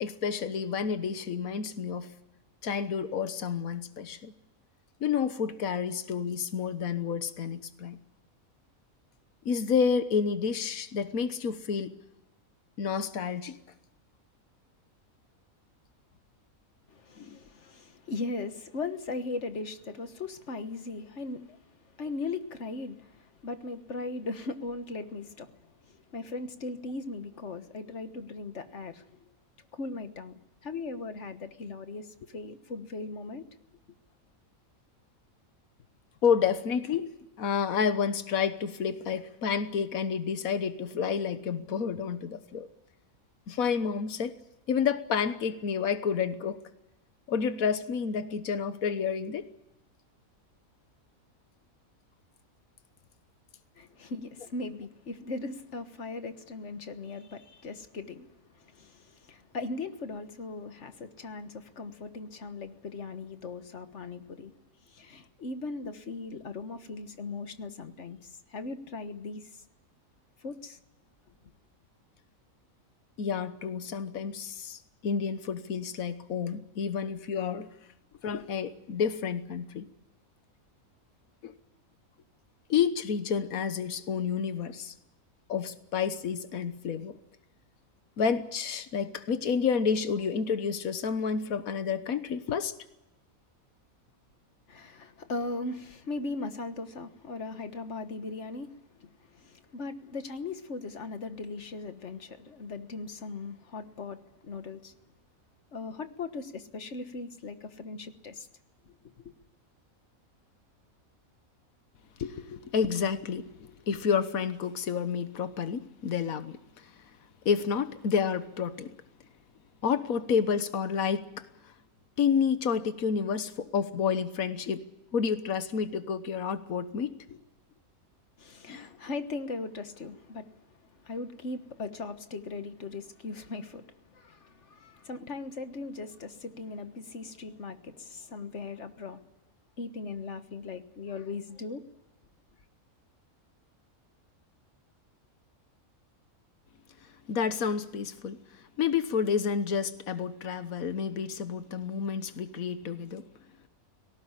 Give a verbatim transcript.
especially when a dish reminds me of childhood or someone special. You know, food carries stories more than words can explain. Is there any dish that makes you feel nostalgic? Yes, once I ate a dish that was so spicy, I, I nearly cried, but my pride won't let me stop. My friends still tease me because I try to drink the air to cool my tongue. Have you ever had that hilarious fail, food fail moment? Oh, definitely. Uh, I once tried to flip a pancake and it decided to fly like a bird onto the floor. My mom said, even the pancake knew I couldn't cook. Would you trust me in the kitchen after hearing that? Yes, maybe, if there is a fire extinguisher nearby. Just kidding. Uh, Indian food also has a chance of comforting charm like biryani, dosa, pani puri. Even the feel aroma feels emotional sometimes. Have you tried these foods? Yeah, true. Sometimes Indian food feels like home, even if you are from a different country. Each region has its own universe of spices and flavor. Which, like, which Indian dish would you introduce to someone from another country first? Um, maybe masala dosa or a Hyderabadi biryani. But the Chinese food is another delicious adventure. The dim sum, hot pot noodles. Uh, hot pot is especially feels like a friendship test. Exactly. If your friend cooks your meat properly, they love you. If not, they are plotting. Hot pot tables are like tiny chaotic universe fo- of boiling friendship. Would you trust me to cook your hot pot meat? I think I would trust you, but I would keep a chopstick ready to rescue my food. Sometimes I dream just as sitting in a busy street market somewhere abroad, eating and laughing like we always do. That sounds peaceful. Maybe food isn't just about travel, maybe it's about the moments we create together.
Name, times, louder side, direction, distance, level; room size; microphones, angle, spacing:
voice 1, 0.0-2.1 2.6-4.3 5.0-8.0 9.4-11.9 12.8-13.6 17.2-17.4 36.2-37.1 37.4-42.7 43.5-44.3 44.7-46.6 47.3-49.5 73.2-77.7 78.2-79.9 81.4-81.5 82.7-84.9 85.5-87.2 88.2-92.7 112.2-116.9 117.4-118.9 119.8-121.5 122.2-124.9 125.1-127.4 128.7-128.9 147.3-148.4 148.8-153.2, left 6 dB, 75° left, 1.6 m, -30 dB
voice 2, 16.9-29.3 29.7-33.5 53.8-58.3 58.6-64.6 64.9-69.5 70.4-70.8 94.7-98.7 98.9-105.0 105.7-108.5 109.2-109.3 128.4-130.6 131.0-139.2 139.8-141.8, left 3 dB, 55° left, 1.6 m, -39 dB
19.0 x 18.5 x 9.8 m
omnidirectional pair, 1.5 m